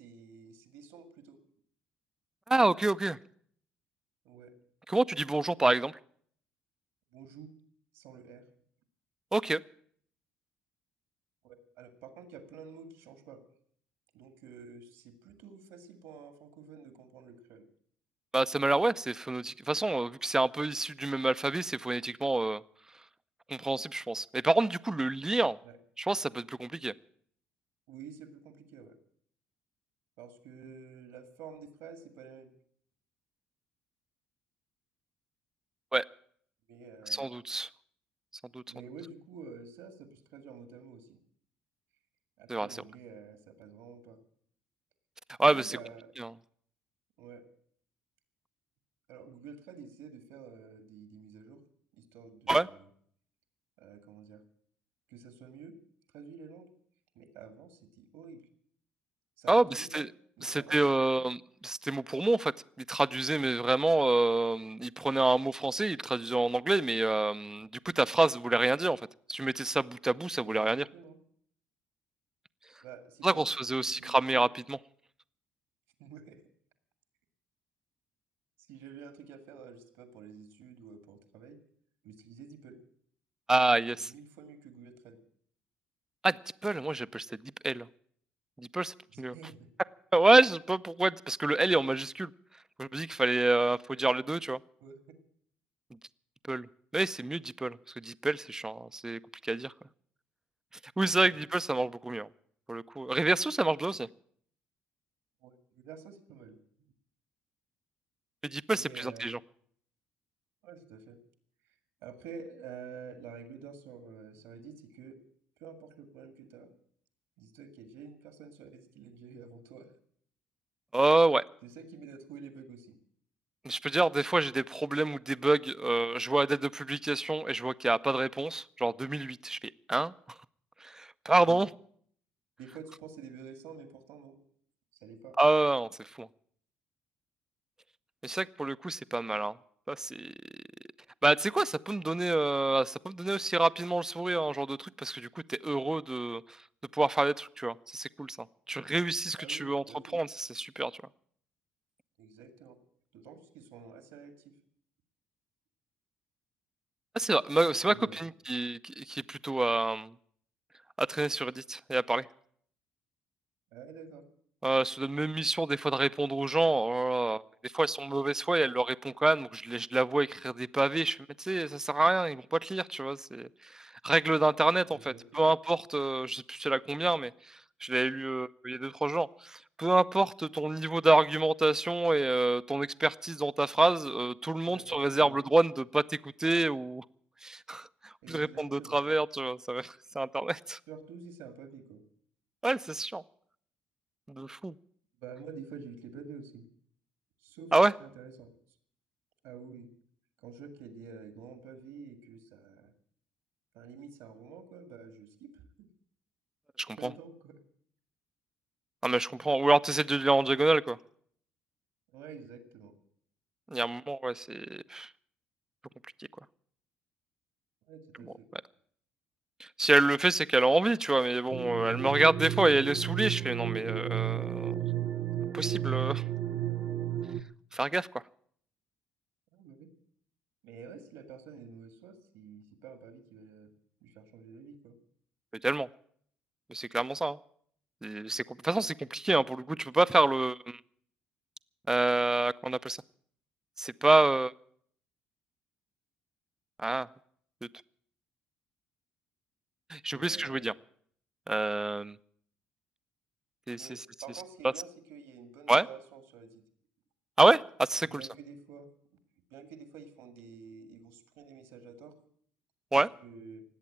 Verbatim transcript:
Et c'est des sons plutôt. Ah OK, OK. Ouais. Comment tu dis bonjour par exemple? Bonjour, sans le R. OK. Ouais, alors par contre, il y a plein de mots qui changent pas. Donc heu, c'est plutôt facile pour un francophone de comprendre le créole. Bah, ça m'a l'air ouais, c'est phonétique. De toute façon, heu, vu que c'est un peu issu du même alphabet, c'est phonétiquement, heu, compréhensible, je pense. Mais par contre, du coup, le lire, Ouais. je pense que ça peut être plus compliqué. Oui, c'est plus compliqué, ouais. Parce que la forme des phrases, c'est pas la même. Ouais, Mais sans heu, doute. Sans doute, sans mais ouais, doute. du coup, heu, ça, ça peut se traduire mot à mot aussi. C'est Après vrai, c'est vrai. l'anglais, heu, ça passe vraiment pas. Ouais, bah, Sinon, c'est bah compliqué, hein. ouais. Alors Google Trad essaie de faire, heu, des des mises à jour, histoire Ouais. de, heu, comment dire? Que ça soit mieux traduit les langues, mais avant c'était horrible. Ça Ah ouais, bah, prenait du temps, c'était mais ça c'était, marchait. hem, c'était mot pour mot, en fait. Il traduisait, mais vraiment, hem, il prenait un mot français, il le traduisait en anglais, mais hem, du coup, ta phrase voulait rien dire, en fait. Si tu mettais ça bout à bout, ça voulait rien dire. Exactement. Bah, C'est c'est pour ça qu'on se comme faisait aussi si cramer rapidement. ouais, si j'avais un truc à faire, heu, je sais pas, pour les études ou, heu, pour le travail, j'utilisais DeepL. Ah C'est yes. mille fois mieux que Google Trad. Ah DeepL, moi j'appelle ça DeepL. DeepL, c'est peut-être mieux. DeepL. Ouais, je sais pas pourquoi, parce que le L est en majuscule. Je me dis qu'il fallait, heu, faut dire les deux, tu vois? Ouais. DeepL. Ouais, c'est mieux DeepL, parce que DeepL, c'est chiant, hein, c'est compliqué à dire, quoi. Oui, c'est vrai que DeepL, ça marche beaucoup mieux, hein, pour le coup. Reverso, ça marche bien aussi. Ouais, Versa, c'est pas mal. Mais DeepL, c'est Mais plus heu, intelligent. ouais, tout à fait. Après, heu, la règle d'or sur, heu, sur Reddit, c'est que peu importe le problème que tu as, dis-toi qu'il y a déjà une personne sur Reddit qui l'a déjà eu avant toi. Oh ouais. C'est ça qui m'aide à trouver les bugs aussi. Je peux dire, des fois, j'ai des problèmes ou des bugs, heu, je vois la date de publication et je vois qu'il y a pas de réponse, genre deux mille huit. Je fais: «Hein? Pardon?» Ouais. Des fois, tu penses que c'est des vieux récents, mais pourtant non, ça l'est pas. Ah ouais, ouais, non, c'est fou, hein. Mais c'est vrai que pour le coup, c'est pas mal, hein. Ça, c'est bah, tu sais quoi? Ça peut me donner, heu, ça peut me donner aussi rapidement le sourire, hein, genre de truc, parce que du coup, tu es heureux de de pouvoir faire des trucs, tu vois? Ça, c'est cool ça. Tu réussis ce que Ah tu oui, veux tout à fait. entreprendre, ça, c'est super, tu vois? Exactement. D'autant plus qu'ils sont assez réactifs. Ah, c'est vrai, ma c'est ma Mais heu, copine qui qui qui est plutôt à, mmh, à traîner sur Reddit et à parler. ah ouais, d'accord. Heu, elle se donne même mission des fois de répondre aux gens, oh là là. Des fois, elles sont de mauvaise foi et elle leur répond quand même, donc je les je la vois écrire des pavés, je fais: «Mais tu sais, ça sert à rien, ils vont pas te lire», tu vois? C'est règle d'internet, en fait. Peu importe, heu, je sais plus elle a combien, mais je l'avais lu, heu, il y a deux trois jours. Peu importe ton niveau d'argumentation et heu, ton expertise dans ta phrase, heu, tout le monde Ouais, se réserve le droit de ne pas t'écouter ou ou de répondre de exactement. travers, tu vois? Ça c'est internet. Surtout si c'est un papier, quoi. Ouais, c'est sûr, de fou. Bah, moi, des fois, j'évite les pavés aussi, sauf Ah si ouais? c'est intéressant. Ah oui, oui. Quand je vois qu'il y a des, heu, grands pavés et que ça enfin, limite, c'est un roman, quoi, bah, je skip. Je Pas le comprends. temps, quoi. Ah mais je comprends. Ou alors tu essaies de le lire en diagonale, quoi. Ouais, exactement. Il y a un moment, ouais, c'est un peu compliqué, quoi. Ouais, tout à Bon, fait. ouais. Si elle le fait, c'est qu'elle a envie, tu vois? Mais bon, heu, elle me regarde des fois et elle est saoulée, je fais: «Non mais, heu, impossible, heu, faire gaffe, quoi». Ah bah, oui. Mais ouais, si la personne est de mauvaise foi, c'est c'est pas un pavé qui va le lui faire changer d'avis, quoi. Mais tellement. Mais c'est clairement ça, hein. C'est c'est com de toute façon, c'est compliqué, hein, pour le coup, tu peux pas faire le, mmh, heu, comment on appelle ça? C'est pas, heu ah, zut, j'ai oublié ce que je voulais Heu, dire. Hem, c'est c'est mais c'est c'est par contre, ce qui c'est est pas bien, c'est qu'il y a une bonne ouais? modération sur Reddit. Ah ouais? Ah ça, c'est cool Bien ça. que des fois bien que des fois, ils font des ils vont supprimer des messages à tort, Ouais? parce que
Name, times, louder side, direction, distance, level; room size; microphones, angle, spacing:
voice 1, 0.0-1.4 4.2-4.5 7.1-7.5 7.9-8.4 11.4-13.4 14.1-17.7 25.6-25.8 27.9-29.0 30.2-32.5 36.7-37.3 38.7-41.2 42.4-44.2 45.5-46.1 47.2-47.4 49.1-51.6 51.9-52.9 53.8-54.4 55.1-55.7 56.1-56.7 57.2-58.5 59.4-60.1 60.4-60.8 61.2-61.3 70.4-71.2 72.8-73.4 73.7-74.4 76.0-76.4 78.6-81.6 82.0-82.8 84.0-85.2 89.1-89.7 94.8-95.2 105.4-106.6 108.7-109.3 110.6-111.2 111.6-111.8 112.0-115.2 115.6-116.7 117.4-119.9 121.6-123.0 131.4-131.6 132.6-134.4 134.9-135.4 149.3-150.2 152.2-152.8 153.1-154.5 157.9-158.3 163.7-164.2 174.9-175.6 184.7-185.4 188.2-189.0 190.9-192.0 195.2-196.6 197.4-197.7 198.0-198.5 199.4-199.9 200.4-202.9 203.7-205.9 207.0-207.6 212.1-212.9 217.9-218.5 229.5-229.9 230.6-233.7 234.0-235.0 250.1-250.7 253.8-256.6 258.0-258.9 259.5-262.1 262.9-263.6, right 6 dB, 80° right, 2.1 m, -49 dB
voice 2, 2.5-3.2 4.9-5.9 9.3-9.6 18.3-22.6 23.5-25.6 26.0-26.9 35.9-36.1 37.2-37.7 38.5-38.6 42.5-42.7 45.4-45.8 46.2-46.3 52.5-52.7 59.5-60.1 60.4-61.4 61.6-62.5 62.9-69.0 69.3-70.8 73.2-74.8 83.5-84.1 86.2-86.4 86.6-87.4 87.6-87.9 88.6-89.3 90.1-92.3 92.8-94.6 96.5-96.7 96.9-99.7 101.0-102.3 102.7-104.1 108.5-109.4 120.9-121.4 123.6-130.1 130.8-131.7 135.4-136.3 138.2-139.5 139.9-140.3 141.2-146.4 146.9-148.4 148.7-149.8 150.1-150.9 157.1-160.1 161.0-162.3 164.6-187.0 187.4-187.9 188.3-190.8 192.6-193.2 194.3-194.7 197.7-197.9 206.9-207.0 209.0-211.0 213.7-215.1 219.6-224.9 225.5-226.2 227.7-228.1 235.6-235.9 236.7-237.4 238.0-240.8 241.9-243.0 243.8-244.5 246.8-247.1 249.9-250.7 251.5-252.1 253.7-254.0 255.7-255.9 257.4-258.2 262.9-263.1, right 2 dB, 15° right, 0.6 m, -28 dB
sound 1, 221.5-227.4, right 12 dB, 50° right, 0.8 m, -33 dB
18.5 x 8.3 x 8.7 m
supercardioid pair, 70°, 4 cm